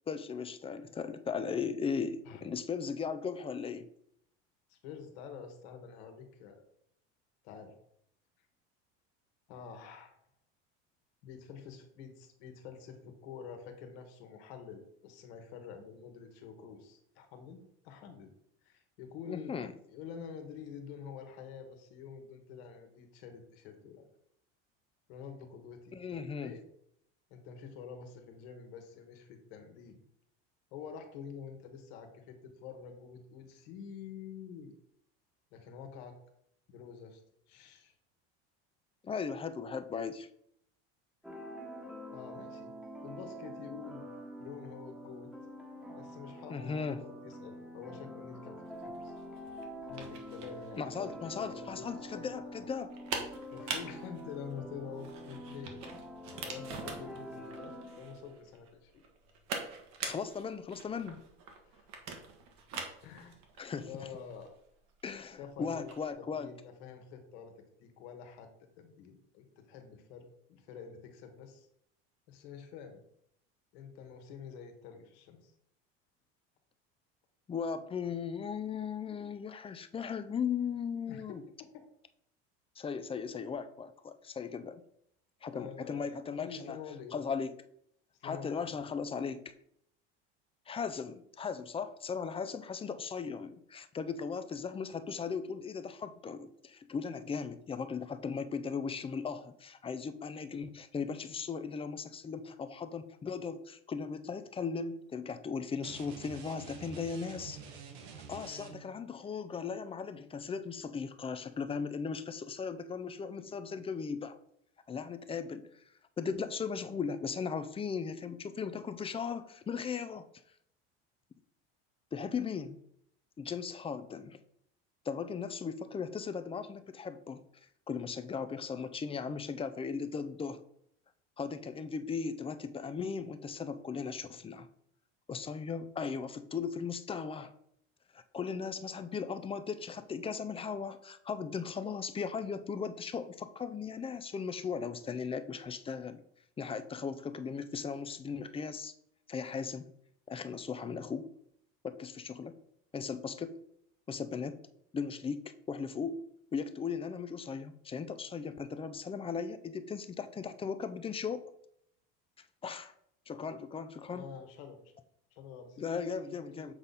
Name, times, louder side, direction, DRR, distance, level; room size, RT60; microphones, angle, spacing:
voice 1, 0.1-3.9 19.3-19.7 25.9-26.5 39.0-40.3 46.5-47.0 50.8-53.0 60.0-61.2 63.6-64.1 65.0-66.5 77.5-81.4 82.8-84.8 85.4-86.8 87.1-87.6 88.2-89.5 90.7-107.6 108.3-114.4 114.9-115.7 116.2-120.3 122.1-122.8 123.4-124.4 125.1-127.4 127.9-130.6 131.4-134.7 135.3-137.5 138.1-146.2 146.6-148.9 149.3-149.9 150.3-151.3 151.8-152.6 152.9-153.6 154.1-154.6 154.9-156.2 156.5-161.4 162.4-162.9 163.3-164.3 165.8-166.7, left 6 dB, 20° left, 10 dB, 0.5 m, -37 dB
voice 2, 4.7-6.6 7.4-7.7 9.5-10.2 11.2-18.3 18.6-19.5 19.9-24.1 25.1-26.0 26.4-26.6 27.3-30.0 30.7-34.7 35.5-36.1 36.7-37.2 37.5-37.9 42.1-42.7 43.0-44.1 44.4-45.3 45.9-49.1 49.9-52.7 53.5-55.8 56.4-59.0 61.7-61.9 63.0-63.4 63.8-64.5 65.4-65.9 66.2-71.7 72.3-73.0 73.7-75.5 81.1-81.8 85.5-87.2 88.2-88.7 164.1-164.9 165.3-166.7, left 7 dB, 75° left, 5 dB, 1.5 m, -48 dB
sound 1, 41.2-58.5, equal, 5° right, 1.2 m, -46 dB
sound 2, 48.7-66.1, right 5 dB, 60° right, 1.5 m, -45 dB
sound 3, 105.8-109.0, right 6 dB, 75° right, 1.4 m, -48 dB
7.2 x 4.0 x 4.0 m, 0.72 s
supercardioid pair, 115°, 32 cm